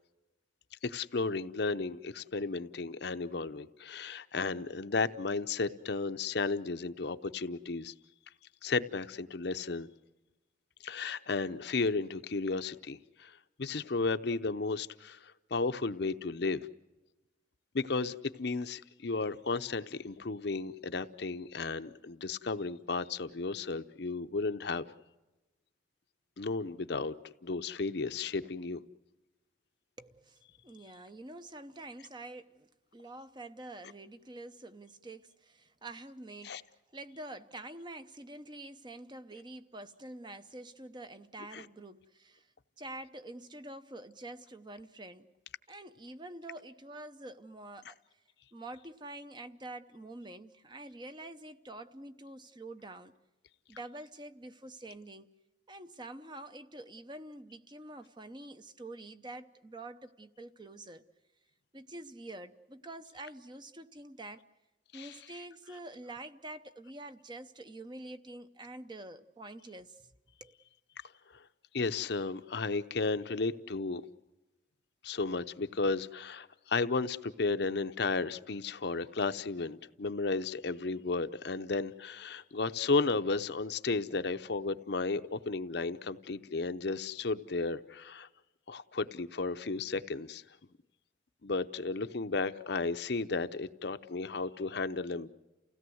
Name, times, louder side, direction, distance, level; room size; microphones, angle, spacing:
voice 1, 0.8-7.9 8.6-9.9 10.8-16.7 17.7-24.8 26.4-27.1 27.4-28.8 36.4-36.6 41.5-41.7 64.9-65.2 71.3-71.4 71.7-74.0 75.0-88.3 88.7-90.4 91.4-95.3, left 3 dB, 60° left, 0.7 m, -34 dB
voice 2, 30.0-36.6 36.9-42.5 42.8-45.3 45.7-48.0 48.5-53.1 53.7-55.3 55.7-61.0 61.7-64.4 64.9-70.1 70.4-70.6, right 2 dB, 25° right, 0.7 m, -47 dB
29.0 x 17.0 x 7.8 m
head